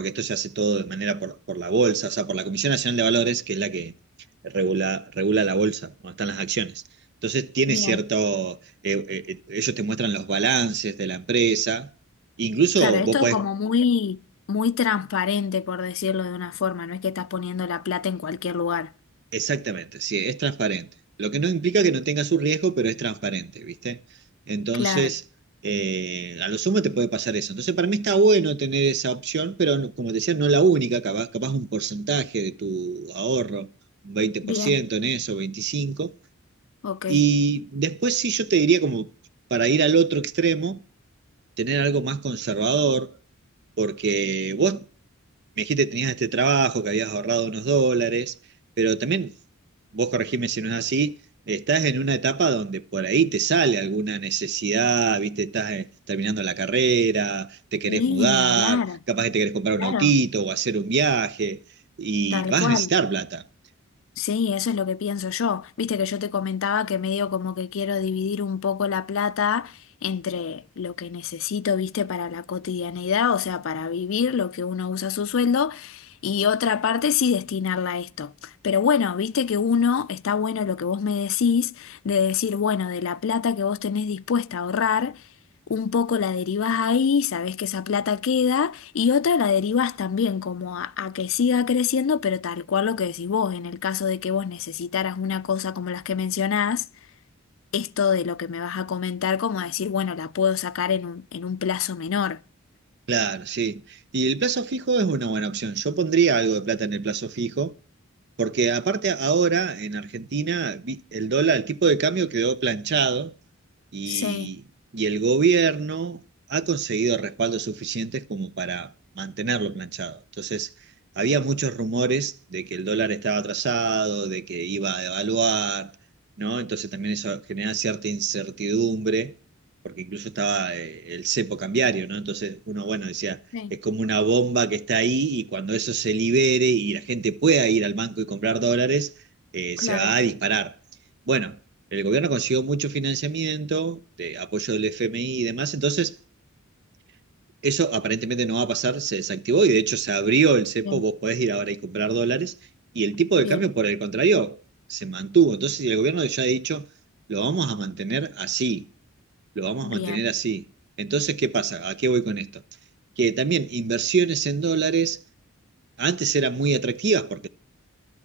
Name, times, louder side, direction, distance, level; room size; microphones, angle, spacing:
voice 1, 0.0-3.9 4.4-6.8 7.2-8.6 8.8-11.9 12.4-13.4 19.3-20.9 21.2-24.0 24.5-25.2 25.6-33.7 34.0-36.1 37.1-39.1 39.5-40.8 41.6-43.1 43.8-44.8 45.6-48.3 48.8-49.3 49.9-51.1 51.5-58.8 59.1-61.6 62.0-63.4 103.1-103.8 104.1-107.7 108.4-113.3 113.9-114.6 114.9-116.2 116.5-120.7 121.2-125.9 126.4-129.3 129.8-133.4 133.7-139.1 139.5-140.7 141.3-141.6 141.9-146.1 147.6-152.5 152.9-154.6 154.9-156.9 157.3-158.9 159.6-160.6 161.0-162.6 163.2-165.2 166.0-167.5, right 5 dB, 55° right, 0.6 m, -24 dB
voice 2, 7.7-8.0 12.8-14.2 14.5-18.9 24.7-25.1 34.4-34.8 36.8-37.2 57.8-59.0 59.8-60.1 62.3-62.9 64.2-85.2 85.7-96.9 97.7-102.4 114.1-114.5 133.5-133.8 139.8-140.1 150.8-151.0 153.4-153.7 159.8-160.2, left 6 dB, 65° left, 0.4 m, -25 dB
12.0 x 5.9 x 8.0 m
head